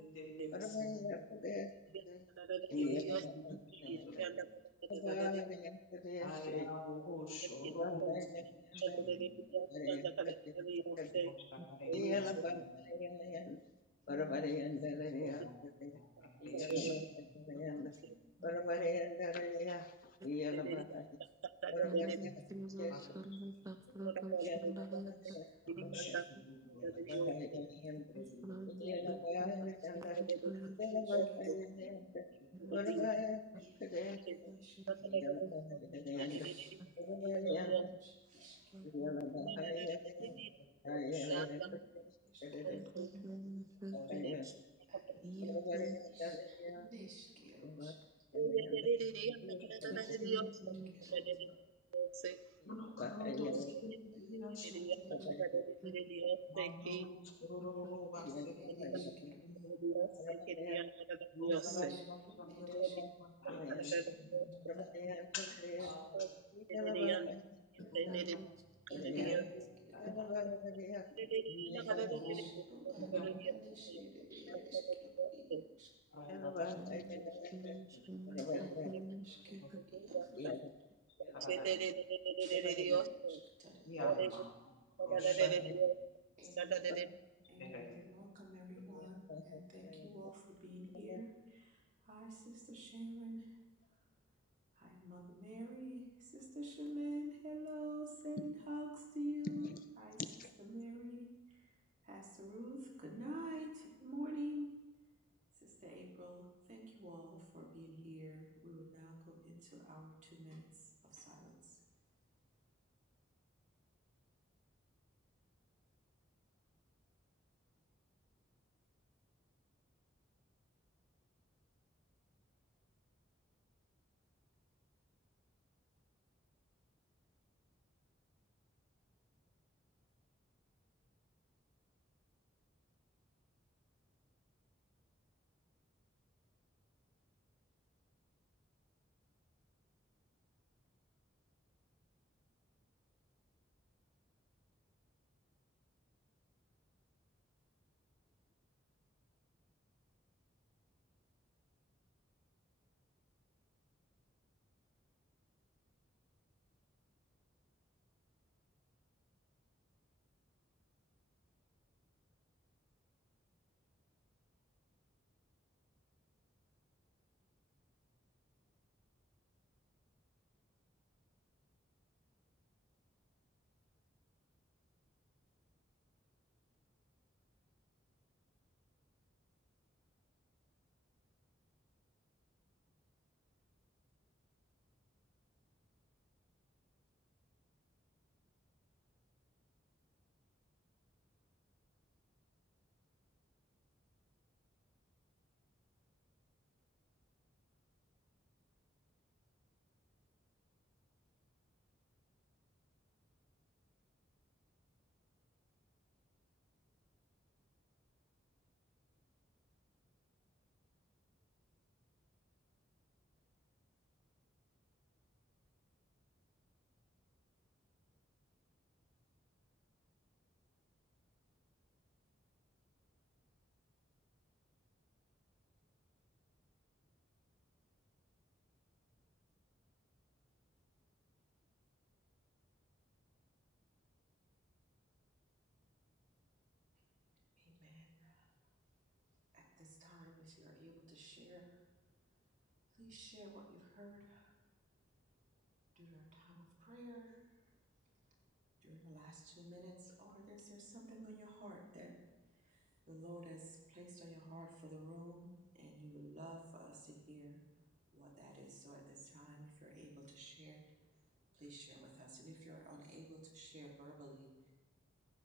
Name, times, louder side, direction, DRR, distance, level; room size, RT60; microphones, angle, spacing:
voice 1, 0.0-1.5 2.7-4.4 6.2-9.4 11.2-12.6 14.8-15.6 15.9-16.9 17.7-18.1 18.5-18.6 22.2-22.4 22.9-23.0 25.6-27.0 28.1-28.6 29.0-29.1 31.8-31.9 32.6-32.8 35.9-36.6 37.5-37.6 38.4-38.5 40.8-41.3 43.9-44.1 44.4-44.6 45.1-45.2 49.1-50.5 51.1-51.2 52.6-54.8 55.1-55.2 56.5-60.1 61.3-64.8 65.3-65.4 65.8-66.4 66.8-67.4 67.8-68.4 69.1-69.7 69.9-70.3 71.1-71.8 72.1-72.5 73.0-73.3 76.1-77.0 77.9-78.0 79.6-79.7 80.2-80.4 81.3-81.9 83.9-84.5 85.0-85.4 87.6-88.0, left 2 dB, 85° left, 0 dB, 2.7 m, -49 dB
voice 2, 0.5-1.7 2.0-2.3 2.7-3.5 3.8-4.2 4.9-6.7 7.8-9.0 9.7-10.3 11.0-11.1 11.9-13.6 14.1-15.5 15.8-15.9 16.4-17.0 17.4-17.9 18.4-21.1 21.7-22.3 22.8-23.0 24.4-24.6 24.9-25.4 25.8-26.2 26.8-28.0 28.7-30.2 30.8-32.3 32.7-34.5 35.1-36.5 37.0-37.9 38.8-40.3 40.8-41.6 42.4-42.9 44.1-44.4 45.5-46.9 47.6-47.9 48.3-48.9 49.8-50.0 53.0-53.7 55.1-55.6 58.3-58.5 58.8-59.3 60.2-60.8 62.7-63.1 63.5-63.9 64.7-65.3 65.6-65.9 66.5-67.4 68.1-68.2 68.9-69.3 70.0-71.1 71.7-72.2 73.2-73.3 74.5-74.6 76.3-77.8 78.3-78.9 80.4-80.7 81.2-81.3 82.6-82.9 84.0-84.1 85.1-85.7 86.9-87.0 88.9-90.1 91.1-91.2 100.4-100.5, left 3 dB, 45° left, 10 dB, 0.5 m, -42 dB
voice 3, 2.4-3.2 3.9-4.5 4.9-5.4 8.0-8.1 8.8-11.3 11.9-12.2 12.5-12.6 15.2-15.3 16.5-17.0 17.7-17.8 20.5-20.8 21.6-22.2 24.0-25.0 25.7-26.2 26.8-27.6 30.3-30.5 31.1-31.5 32.9-33.1 34.3-34.4 34.9-35.4 36.2-36.7 37.4-37.8 39.5-39.9 40.4-40.5 41.3-41.7 42.6-43.1 44.1-44.3 44.9-45.0 45.4-45.5 48.3-49.4 49.7-50.5 51.1-51.5 51.9-52.4 53.5-53.6 54.8-57.0 59.8-61.9 62.8-62.9 63.8-64.0 64.3-64.4 66.1-66.3 66.7-67.3 67.9-68.4 69.0-69.4 71.2-72.2 73.1-73.5 73.9-74.0 74.7-74.8 75.2-75.6 77.2-77.3 78.5-78.6 78.9-79.0 79.9-80.5 81.5-83.4 84.0-84.3 85.0-85.9 86.6-87.1, right 6 dB, 90° right, 17 dB, 0.5 m, -39 dB
voice 4, 8.7-9.3 12.1-12.3 14.1-14.5 16.7-17.0 17.8-17.9 18.4-18.9 21.8-25.1 25.8-26.0 28.1-30.9 31.3-31.4 32.5-32.7 34.5-34.7 35.0-35.5 37.5-38.0 38.7-39.8 41.6-41.8 42.7-44.5 45.2-46.0 46.9-47.1 50.0-51.4 54.6-54.7 55.2-55.3 55.8-56.0 57.8-58.0 61.5-61.9 65.0-65.2 68.0-68.5 68.9-69.5 70.1-70.2 73.0-73.4 74.3-74.4 76.7-77.2 77.5-79.8, right 1 dB, 15° right, 7 dB, 0.6 m, -50 dB
voice 5, 24.8-25.4 26.8-27.2 27.8-28.0 31.1-31.2 33.6-34.0 34.3-34.8 36.3-36.7 37.2-37.3 37.6-37.7 38.0-38.9 40.2-40.3 42.2-42.8 44.9-45.6 46.1-48.0 50.3-50.4 50.9-51.2 54.6-54.7 58.1-59.1 61.9-62.0 62.3-62.9 65.8-65.9 68.9-69.3 69.9-70.0 71.8-73.1 73.4-75.9 78.4-78.7 79.2-79.6 79.9-80.5 82.4-82.5 82.8-83.0 83.3-83.9 86.4-87.0 87.5-93.5 94.7-100.2 100.6-101.7 102.0-104.7 105.6-110.6 111.0-111.8 237.6-238.4 239.5-241.8 243.0-244.5 246.0-247.4 248.8-252.1 252.6-255.5 255.7-257.6 258.1-260.8 261.5-264.7, right 1 dB, 40° right, -1 dB, 2.8 m, -51 dB
16.5 x 14.5 x 3.4 m, 1.1 s
head